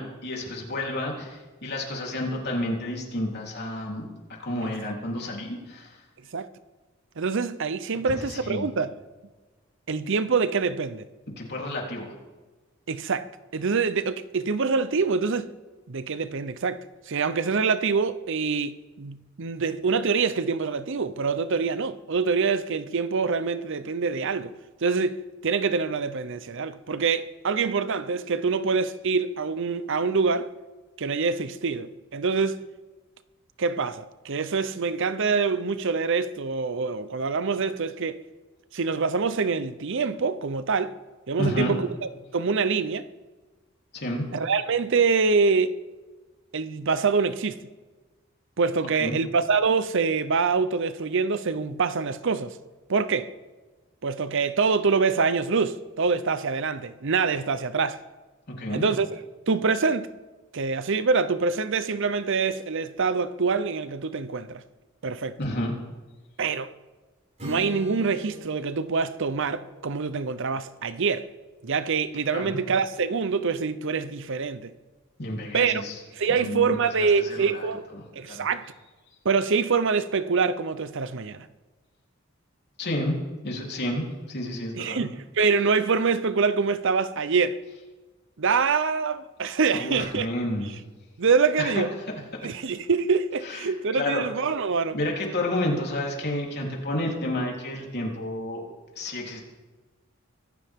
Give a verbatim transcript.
y después vuelva y las cosas sean totalmente distintas a, a como eran cuando salí. Exacto. Entonces ahí siempre entra Entonces esa sí, pregunta. ¿El tiempo de qué depende? un tipo relativo. Exacto. Entonces, de- ok, el tiempo es relativo. Entonces, ¿de qué depende? Exacto. Si, aunque sea relativo, y de- una teoría es que el tiempo es relativo, pero otra teoría no. Otra teoría es que el tiempo realmente depende de algo. Entonces, tiene que tener una dependencia de algo. Porque algo importante es que tú no puedes ir a un, a un lugar que no haya existido. Entonces, ¿qué pasa? Que eso es, me encanta mucho leer esto, o, o cuando hablamos de esto, es que si nos basamos en el tiempo como tal, vemos el Ujú. tiempo como una, como una línea, Sí, realmente el pasado no existe, puesto ok. que el pasado se va autodestruyendo según pasan las cosas. ¿Por qué? Puesto que todo tú lo ves a años luz, todo está hacia adelante, nada está hacia atrás. Ok, Entonces, tu presente, que así, ¿verdad? Tu presente simplemente es el estado actual en el que tú te encuentras. Perfecto. ujú, Pero no hay ningún registro de que tú puedas tomar como tú te encontrabas ayer, ya que literalmente claro. cada segundo tú eres, tú eres diferente. Y Pero envejeces, si hay hay un forma desgaste de... Si hay celular y for- todo, claro. Exacto. Pero si hay forma de especular cómo tú estarás mañana. Sí, eso, sí, sí, sí, sí, es verdad. Pero no hay forma de especular cómo estabas ayer. Da... Uf, men. ¿Sabes lo que digo? Tú no tienes Claro, forma, mano. mira que tu argumento, sabes, que, que antepone el tema de que el tiempo sí existe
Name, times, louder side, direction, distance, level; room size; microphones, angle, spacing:
voice 1, 0.0-4.1 4.4-6.0 8.1-8.7 11.4-12.1 41.4-41.8 43.9-44.3 49.0-49.2 58.6-58.8 65.4-65.7 72.3-72.6 75.2-76.0 76.3-78.5 82.8-83.2 83.4-85.1 89.7-90.7 91.6-91.7 92.4-92.5 93.4-94.3 94.9-98.6 99.0-99.4, left 1 dB, 55° left, 3.6 m, -30 dB
voice 2, 7.2-8.9 9.9-11.1 12.9-15.5 15.9-24.5 24.8-30.5 31.0-32.6 33.6-38.2 38.7-40.9 41.3-41.9 42.3-43.1 44.3-45.8 46.5-47.6 48.6-52.6 52.9-53.3 54.0-58.0 58.7-59.2 59.5-60.1 60.5-64.6 65.0-65.4 66.4-66.7 67.4-71.3 71.6-74.7 75.5-75.9 76.2-77.8 78.1-78.6 79.2-81.5 84.7-87.6 88.4-90.3 91.2-91.9 92.4-95.0, right 5 dB, 65° right, 0.7 m, -25 dB
Acoustic guitar / Strum, 67.4-71.3, equal, 35° right, 5.8 m, -43 dB
24.5 x 14.5 x 3.7 m
head